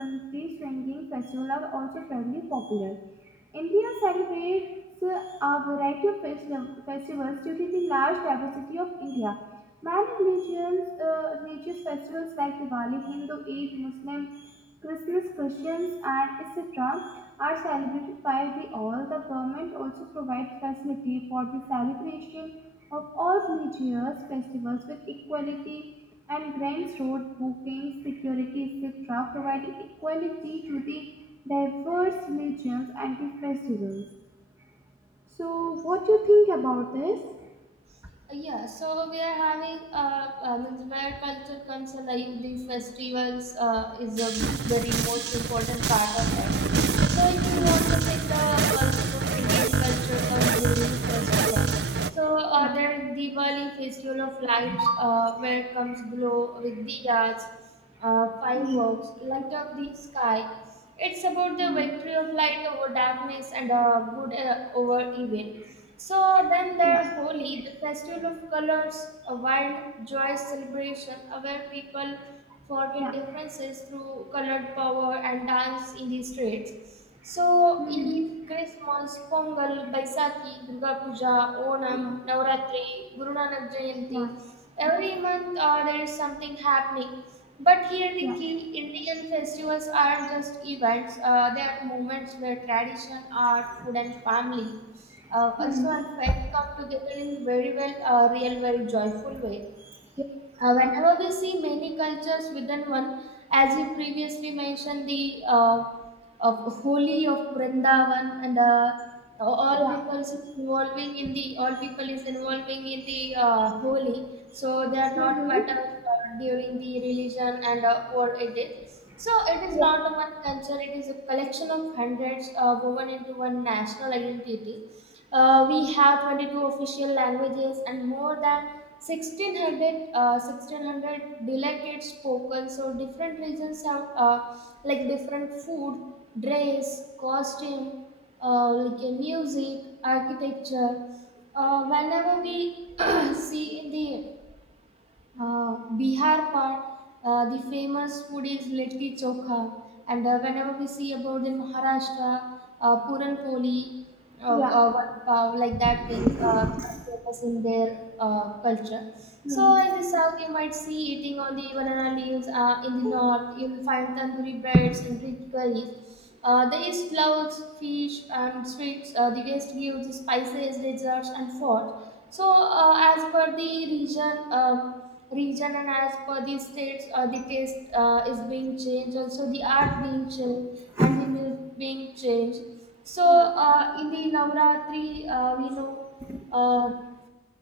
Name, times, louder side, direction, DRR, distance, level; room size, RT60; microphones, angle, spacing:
voice 1, 0.0-2.9 3.5-4.6 5.0-9.4 9.8-14.5 14.8-17.1 17.4-22.5 22.9-25.8 26.3-29.7 30.0-31.0 31.5-34.0 35.4-37.2 42.4-42.5 44.4-44.7 47.5-47.8 50.2-50.3 51.5-51.7 52.6-52.7 56.7-56.8 58.5-58.9 61.6-61.9 65.6-65.7 66.8-67.0 70.3-70.4 73.0-73.5 77.2-77.3 77.8-78.2 78.5-78.6 81.9-82.2 84.1-84.4 88.2-88.4 95.1-95.3 95.6-96.0 96.3-96.4 99.8-99.9 109.7-110.0 113.1-113.2 115.1-115.6 119.1-119.2 119.7-119.8 154.5-154.8 155.8-156.9 159.4-159.8 163.0-163.2 164.7-164.8 179.8-179.9 180.9-181.1 183.3-183.5 186.3-186.4, equal, 15° right, 3 dB, 1.4 m, -29 dB
voice 2, 38.3-46.5 46.9-51.7 52.1-57.4 58.0-60.4 61.0-65.5 66.0-72.2 72.7-76.6 77.2-78.2 78.5-84.3 84.8-87.1 87.6-94.7 95.3-99.6 100.6-103.1 103.5-105.9 106.4-108.9 109.4-110.2 110.6-114.2 114.5-118.7 119.2-124.8 125.3-128.7 129.1-134.4 134.8-136.0 136.3-137.9 138.4-141.0 141.5-142.7 143.0-144.2 145.3-146.8 147.2-149.7 150.1-152.4 152.8-153.9 154.4-156.7 157.1-159.0 159.5-164.9 165.2-165.9 166.4-171.8 172.3-174.8 175.3-180.6 181.0-182.6 183.1-186.0 186.5-186.9, right 1 dB, 35° right, 5 dB, 2.4 m, -26 dB
sound 1, 44.2-52.1, right 4 dB, 65° right, 0.8 m, -25 dB
21.5 x 17.5 x 7.3 m, 1.1 s
head